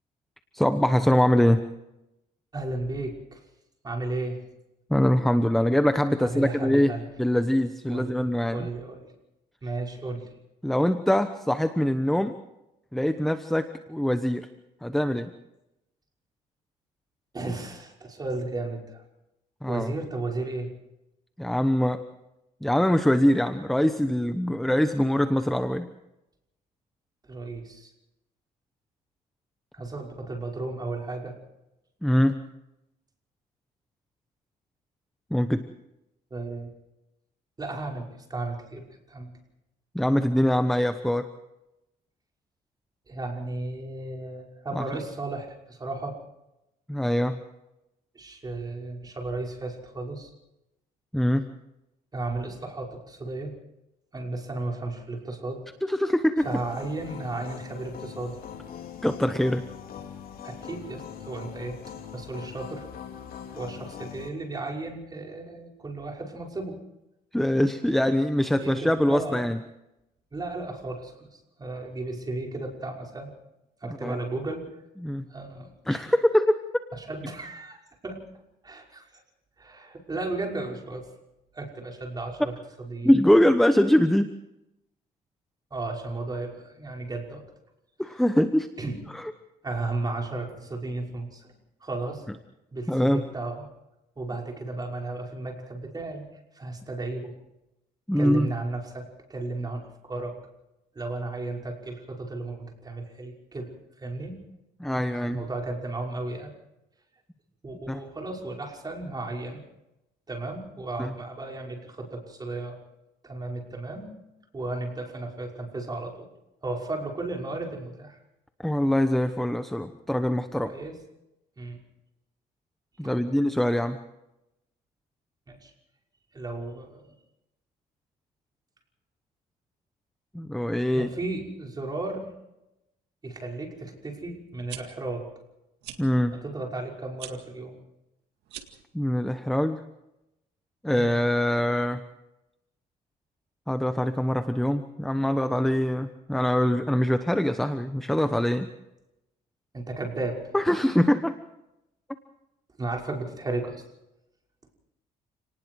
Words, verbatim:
صباح يا سلام، عامل ايه؟ اهلا بيك. عامل ايه؟ انا الحمد لله. انا جايب لك حبة اسئلة حبيبي يا كده، ايه حبيب في قلبي. اللذيذ في قول اللذيذ لي منه قول يعني. لي قول لي. ماشي قول لي. لو انت صحيت من النوم لقيت نفسك وزير، هتعمل ايه؟ ده سؤال جامد ده. اه. وزير؟ طب وزير ايه؟ يا عم، يا عم مش وزير، يا عم رئيس الج... رئيس جمهورية مصر العربية. رئيس. هظبط البدروم اول حاجه. امم ممكن. و... لا هعمل استعمل كتير بجد هعمل كتير. يا عم تديني يا عم اي افكار. يعني هبقى رئيس عشان. صالح بصراحه. ايوه. مش مش هبقى رئيس فاسد خالص. امم هعمل اصلاحات اقتصاديه. بس انا ما بفهمش في الاقتصاد. فهعين هعين خبير اقتصادي. كتر خيرك. أكيد يا اسطى، هو أنت إيه؟ مسؤول الشاطر هو الشخص اللي اللي بيعين آه، كل واحد في منصبه. ماشي، يعني مش هتمشيها يجيب بالواسطة آه يعني. لا لا خالص خالص، آه، أجيب السي في كده بتاع مثلا، أكتب اه. على جوجل مم. آه، أشد. لا بجد أنا مش بهزر. أكتب أشد عشرة مش اقتصاديين. جوجل بقى، شات جي بي تي. أه عشان الموضوع يبقى يعني جد أكتر. أهم عشرة اقتصاديين في مصر. خلاص. بالسي في تمام. بتاعهم. وبعد كده بقى ما أنا هبقى في المكتب بتاعي فهستدعيهم. كلمني مم. عن نفسك، كلمني عن أفكارك. لو أنا عينتك إيه الخطط اللي ممكن تعملها لي كده، فاهمني؟ ايوه ايوه. فالموضوع جد معاهم قوي يعني. و- وخلاص، والأحسن هعينه. تمام، وأقعد معاه بقى يعمل لي خطة اقتصادية. تمام التمام. وهنبدأ في نف- تنفيذها على طول. أوفر له كل الموارد المتاحة. والله زي الفل يا سلام، انت راجل محترم. كويس. مم. طب اديني سؤال يا عم. ماشي. لو هو لو ايه؟ في زرار يخليك تختفي من الإحراج، امم هتضغط عليه كم مرة في اليوم؟ من الاحراج. آه... هضغط عليه كم مره في اليوم يا عم؟ هضغط عليه. انا انا مش بتحرج يا صاحبي، مش هضغط عليه. أنت كذاب. انا عارفك بتتحرج اصلا.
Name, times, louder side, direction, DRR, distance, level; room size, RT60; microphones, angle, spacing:
voice 1, 0.5-1.7 4.9-6.9 7.2-8.7 10.6-12.4 12.9-14.5 14.8-15.3 19.6-19.9 21.4-22.0 22.6-25.9 32.0-32.4 35.3-35.7 39.9-41.3 44.7-44.8 46.9-47.4 51.1-51.5 55.8-56.5 59.0-59.7 67.3-69.6 74.0-74.2 75.0-75.2 75.9-76.6 83.0-84.3 88.0-88.7 89.1-89.2 92.9-93.3 98.1-98.5 104.8-105.4 107.9-108.0 111.0-111.1 118.6-120.7 123.0-124.0 130.3-131.1 136.0-136.4 138.9-139.8 140.8-142.0 143.7-148.7 150.5-151.3, equal, ahead, 9 dB, 1.0 m, -23 dB
voice 2, 2.5-3.4 3.8-4.4 6.2-7.1 7.9-8.1 8.5-9.1 9.6-10.3 17.3-19.0 19.7-20.7 27.3-27.9 29.7-31.4 36.3-36.7 37.6-39.3 43.1-46.2 48.1-50.3 52.1-53.5 54.1-55.7 56.4-58.4 60.4-61.8 62.1-62.8 63.6-66.8 68.6-69.4 70.3-73.3 73.8-74.7 75.3-76.0 77.0-77.8 78.0-78.2 78.6-79.2 79.6-81.1 81.5-83.2 85.7-87.4 88.8-89.0 89.6-91.5 91.8-92.3 92.7-93.7 94.2-96.3 96.5-97.4 98.2-100.4 101.0-103.7 104.0-104.4 105.1-106.5 107.6-109.6 110.3-112.8 113.2-114.1 114.5-116.3 116.6-118.2 120.6-120.9 121.6-121.8 123.0-123.4 125.5-125.7 126.3-127.0 130.9-132.3 133.2-135.3 136.3-137.8 140.9-141.1 149.7-150.4 152.8-153.8, right 2 dB, 25° right, 0 dB, 5.6 m, -34 dB
sound 1, 56.4-64.3, left 8 dB, 60° left, 3.0 m, -42 dB
sound 2, 134.5-134.8 135.8-136.0 137.1-137.3 138.4-138.8, right 12 dB, 85° right, 2.1 m, -40 dB
29.0 x 19.0 x 4.8 m, 0.90 s
cardioid pair, 110°, 17 cm